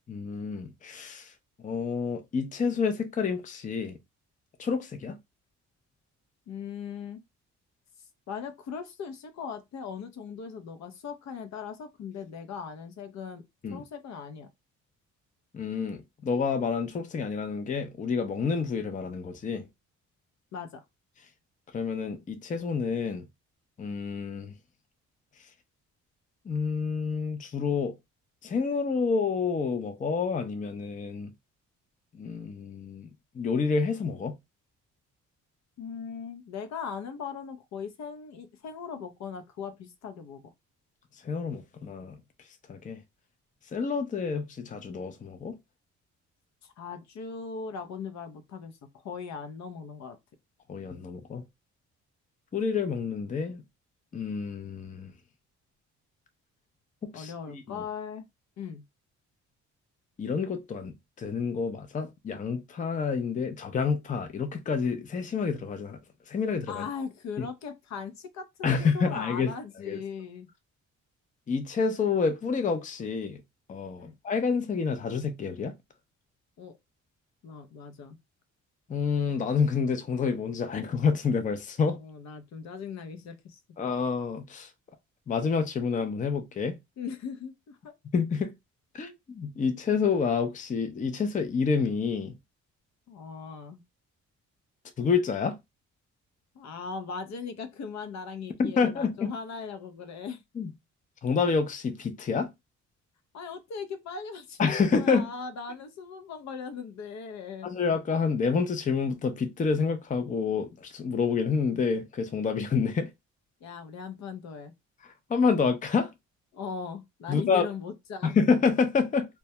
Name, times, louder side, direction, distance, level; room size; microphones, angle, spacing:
voice 1, 0.1-1.3 1.6-4.0 4.6-5.2 13.6-13.8 15.5-19.6 21.7-23.2 23.8-24.5 26.5-27.9 28.4-31.3 32.1-33.1 33.3-34.3 41.2-42.2 42.7-43.0 43.7-45.6 50.7-51.4 52.5-53.6 54.1-55.1 57.1-57.8 60.2-66.0 66.3-66.8 67.4-67.5 68.6-69.5 69.8-70.0 71.5-73.4 73.7-75.7 78.9-82.0 83.8-84.7 85.3-86.8 88.1-88.5 88.9-92.3 95.0-95.5 98.6-99.3 100.6-100.7 101.2-102.5 104.6-105.3 107.6-113.1 115.3-116.1 117.3-117.7 118.2-119.3, left 5 dB, 25° left, 0.5 m, -28 dB
voice 2, 6.5-7.2 8.3-13.4 13.7-14.5 20.5-20.8 35.8-40.4 46.6-50.2 57.1-58.3 58.6-58.8 66.7-70.5 74.0-74.2 76.6-76.7 77.4-78.2 82.0-83.6 87.0-87.9 93.1-93.8 96.5-100.4 103.3-107.7 113.6-114.7 116.5-118.4, left 6 dB, 65° left, 0.6 m, -39 dB
2.2 x 2.2 x 2.7 m
cardioid pair, 90°, 30 cm